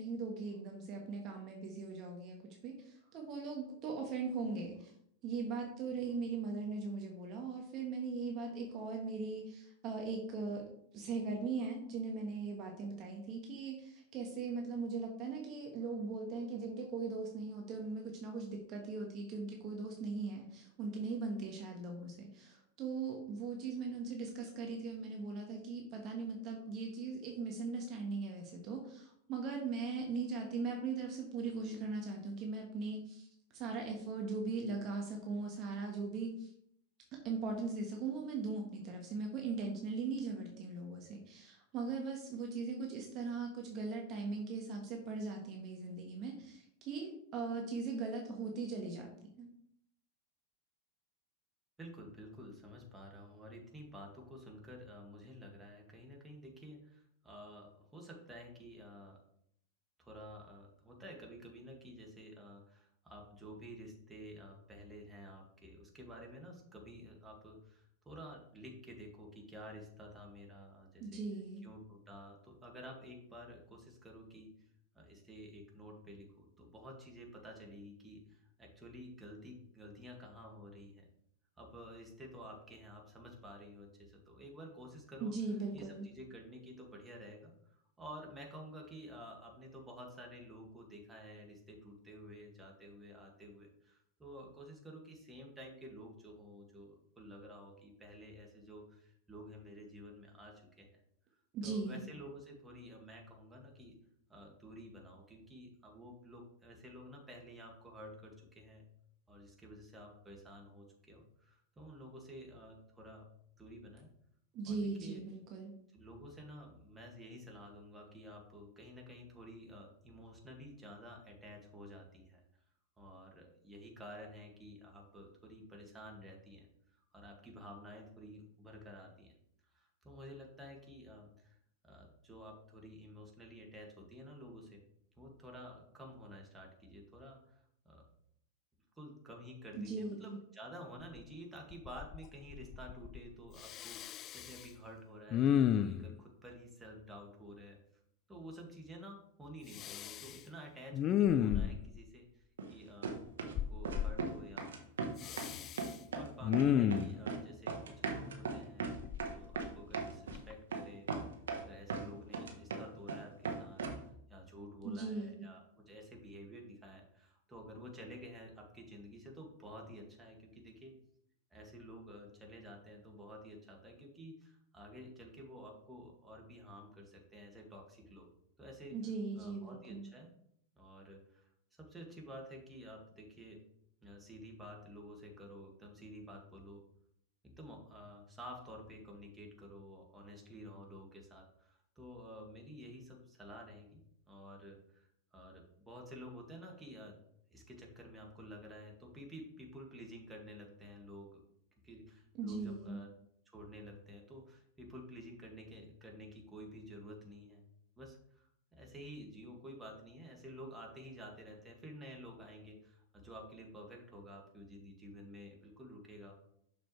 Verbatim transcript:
नहीं दोगी एकदम से अपने काम में बिज़ी हो जाओगी या कुछ भी, तो वो लोग तो ऑफेंड होंगे। ये बात तो रही मेरी मदर ने जो मुझे बोला और फिर मैंने यही बात एक और मेरी अ, एक अ, सहकर्मी हैं जिन्हें मैंने ये बातें बताई थी कि कैसे मतलब मुझे लगता है ना कि लोग बोलते हैं कि जिनके कोई दोस्त नहीं होते उनमें कुछ ना कुछ दिक्कत ही होती है कि उनके कोई दोस्त नहीं है, उनकी नहीं बनती है शायद लोगों से। तो वो चीज़ मैंने उनसे डिस्कस करी थी और मैंने बोला था कि पता नहीं मतलब ये चीज़ एक मिसअंडरस्टैंडिंग है वैसे तो, मगर मैं नहीं चाहती, मैं अपनी तरफ से पूरी कोशिश करना चाहती हूँ कि मैं अपनी सारा एफ़र्ट जो भी लगा सकूँ, सारा जो भी इम्पोर्टेंस दे सकूँ वो मैं दूँ अपनी तरफ से। मैं कोई इंटेंशनली नहीं झगड़ती हूँ लोगों से। मगर बस वो चीज़ें कुछ इस तरह कुछ गलत टाइमिंग के हिसाब से पड़ जाती हैं मेरी ज़िंदगी में कि अ, चीज़ें गलत होती चली जाती हैं। बिल्कुल, बिल्कुल, समझ पा रहा हूँ और इतनी बातों को सुनकर अ, मुझे लग रहा है कहीं न कहीं देखिए अ, हो सकता है कि अ, थोड़ा अ, होता है कभी-कभी ना कि जैसे अ, आप जो भी रिश्ते अ, पहले हैं आपके, उसके बारे में ना स कभी अ, आप थोड़ा लिख के देखो कि क्या रिश्ता था मेरा अ, जैसे जी, क्यों टूटा? तो अगर आप एक बार कोशिश करो कि अ, इसे एक नोट पे लिखो, तो बहुत चीज़ें पता चलेगी कि एक्चुअली गलती गलतियाँ कहाँ हो रही हैं। अब रिश्ते तो आपके हैं, आप समझ पा रही हो अच्छे से, तो एक बार कोशिश करो जी, ये सब बिल्कुल। चीज़ें करने की तो बढ़िया रहेगा। और मैं कहूँगा कि अ, आपने तो बहुत सारे लोगों को देखा है रिश्ते टूटते हुए, जाते हुए, आते हुए। तो कोशिश करो कि सेम टाइप के लोग जो हों, जो आपको लग रहा हो कि पहले ऐसे जो लोग हैं मेरे जीवन में आ चुके हैं, जी, तो वैसे लोगों से थोड़ी अ, मैं कहूँगा ना कि अ, दूरी बनाओ क्योंकि अ, वो लोग ऐसे लोग ना पहले ही आपको हर्ट कर चुके हैं और जिसकी वज़ह से आप परेशान हो चुके हो। तो उन लोगों से अ, थोड़ा दूरी बनाएँ और जी, जी, देखिए बिल्कुल। लोगों से ना मैं यही सलाह दूँगा कि आप कहीं न कहीं थोड़ी अ, इमोशनली ज़्यादा अटैच हो जाती हैं और यही कारण है कि आप थोड़ी परेशान रहती हैं और आपकी भावनाएँ थोड़ी उभर कर आती हैं। तो मुझे लगता है कि अ अ, जो आप थोड़ी इमोशनली अटैच होती हैं ना लोगों से, वो थोड़ा कम होना स्टार्ट कीजिए। थोड़ा अ, बिल्कुल कम ही कर दीजिए मतलब जी, ज़्यादा होना नहीं चाहिए ताकि बाद में कहीं रिश्ता टूटे तो आपको जैसे अभी हर्ट हो रहा है चीज़ों को हुँ, लेकर खुद पर ही सेल्फ डाउट हो रहे हैं। तो वो सब चीज़ें ना होनी नहीं चाहिए। तो इतना अटैच भी नहीं होना है हुँ, किसी से कि अ, आपको हर्ट हो या कुछ भी। और बाकी है कि हुँ, अ, जैसे कुछ लोग होते हैं जो आपको अगर डिसरिस्पेक्ट करे, अगर ऐसे लोग ने रिश्ता तोड़ा है आपके साथ या झूठ बोला जी, है या कुछ ऐसे बिहेवियर दिखाया है, तो अगर वो चले गए हैं आपकी ज़िंदगी से तो बहुत ही अच्छा है क्योंकि देखिए ऐसे लोग अ, चले जाते हैं तो बहुत ही अच्छा होता है क्योंकि आगे चल के वो आपको और भी हार्म कर सकते हैं ऐसे टॉक्सिक लोग। तो ऐसे जी, अ, जी, बहुत ही बिल्कुल। अच्छा है और सबसे अच्छी बात है कि आप देखिए अ, सीधी बात लोगों से करो, एकदम सीधी बात बोलो, एकदम अ, साफ तौर पे कम्युनिकेट करो, ऑनेस्टली रहो लोगों के साथ। तो अ, मेरी यही सब सलाह रहेगी और और बहुत से लोग होते हैं ना कि अ, इसके चक्कर में आपको लग रहा है तो पीपी पीपल प्लीज़िंग करने लगते हैं लोग क्योंकि लोग जब जी, अ, छोड़ने लगते हैं तो पीपल प्लीज़िंग करने के करने की कोई भी ज़रूरत नहीं है। बस ऐसे ही जियो कोई बात नहीं है, ऐसे लोग आते ही जाते रहते हैं, फिर नए लोग आएँगे अ, जो आपके लिए परफ़ेक्ट होगा, आपके ज़िंदगी जीवन में बिल्कुल रुकेगा।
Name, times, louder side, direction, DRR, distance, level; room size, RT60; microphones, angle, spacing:
voice 1, 0.0-4.9 5.2-10.6 10.9-33.3 33.5-36.5 37.2-49.1 49.4-49.5 71.0-71.6 85.2-86.1 101.5-102.0 114.5-115.7 139.8-140.4 164.8-165.3 178.9-180.1 202.4-203.0, right 4 dB, 45° right, 1 dB, 1.4 m, -39 dB
voice 2, 51.8-59.2 60.0-71.2 71.6-74.7 74.9-81.1 81.6-85.3 85.7-101.0 101.6-104.0 104.3-108.8 109.3-113.3 113.6-114.1 114.7-115.2 115.9-122.4 123.0-126.7 126.9-129.3 129.6-131.6 131.8-134.8 135.2-138.1 139.0-147.8 148.3-152.4 152.7-153.1 153.4-154.7 155.2-155.7 156.1-159.0 159.3-161.1 161.5-163.8 164.3-171.0 171.5-178.3 178.6-179.0 179.3-180.3 180.8-183.6 184.0-186.8 187.4-194.0 194.3-197.2 197.5-201.4 201.8-203.1 203.5-207.6 208.0-216.3, equal, 15° right, 0 dB, 2.1 m, -51 dB
Respiratory sounds, 141.2-141.3 141.7-142.3 142.5-143.3 143.6-144.6 145.3-146.1 149.7-150.4 150.9-152.0 153.6-154.2 155.2-155.9 156.4-157.2 159.0-159.9 160.3-160.5, left 10 dB, 35° left, 0.4 m, -33 dB
sound 1, 152.6-152.7 153.0-153.6 153.9-154.3 154.6-155.5 155.8-156.3 156.5-157.4 157.7-160.4 160.7-160.8 161.1-162.0 162.3-163.2 163.4-164.0, right 5 dB, 90° right, 1.2 m, -38 dB
6.6 x 6.3 x 3.3 m, 0.69 s
hypercardioid pair, 115°, 0 cm